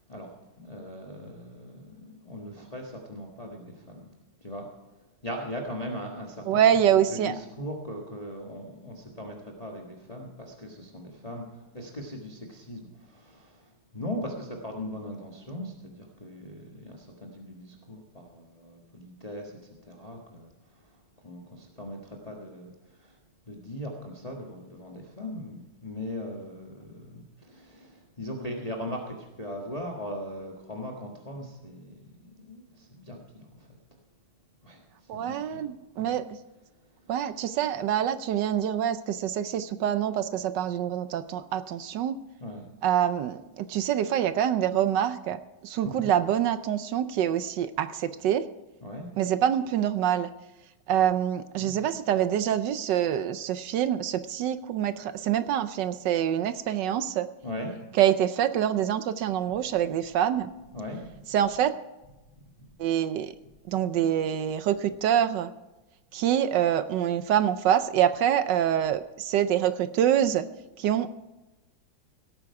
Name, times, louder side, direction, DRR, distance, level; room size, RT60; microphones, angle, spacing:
voice 1, 0.1-4.1 4.4-4.7 5.2-23.2 23.5-33.8 34.6-36.2 42.4-42.7 45.8-46.1 48.8-49.1 51.6-51.7 57.4-57.7 60.7-61.3 62.4-62.7, left 1 dB, 20° left, 0 dB, 1.5 m, -39 dB
voice 2, 6.5-7.4 35.1-36.2 37.1-42.2 42.8-48.5 49.2-50.3 50.9-57.3 58.0-60.5 61.3-61.7 62.8-63.3 63.7-65.5 66.1-70.4 70.8-71.1, right 10 dB, 70° right, 12 dB, 1.1 m, -25 dB
17.0 x 8.9 x 4.7 m, 1.1 s
omnidirectional pair, 2.3 m